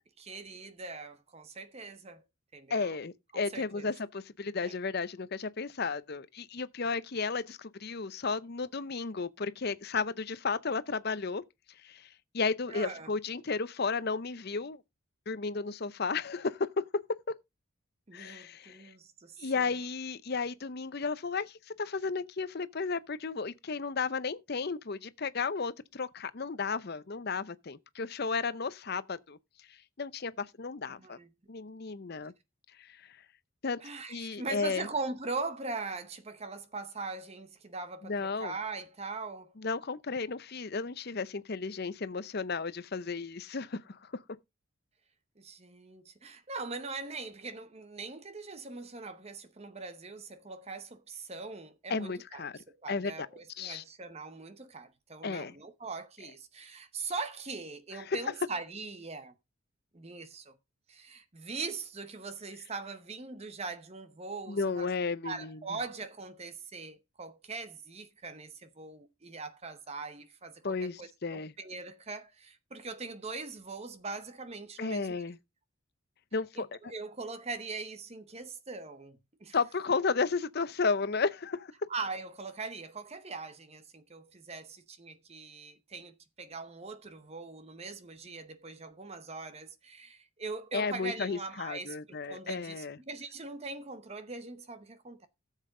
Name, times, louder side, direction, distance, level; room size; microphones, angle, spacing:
voice 1, 0.2-2.2 2.5-3.0 3.3-3.9 4.6-4.7 12.7-13.1 18.1-19.7 30.9-31.3 33.8-39.5 45.4-59.3 59.9-60.6 60.9-64.9 65.2-75.2 76.6-79.6 81.9-95.3, right 3 dB, 30° right, 0.8 m, -41 dB
voice 2, 2.7-11.4 11.8-12.1 12.3-14.8 15.3-16.8 18.1-18.9 19.4-29.4 30.0-31.2 31.5-32.3 32.8-32.9 33.6-33.8 34.1-34.9 38.0-38.5 39.6-44.2 51.9-52.5 52.9-53.1 53.6-53.8 55.2-55.5 58.1-58.2 64.5-65.6 70.6-71.5 74.8-75.4 76.3-76.7 79.5-81.7 90.7-93.0, left 4 dB, 45° left, 0.6 m, -33 dB
13.5 x 7.4 x 3.8 m
head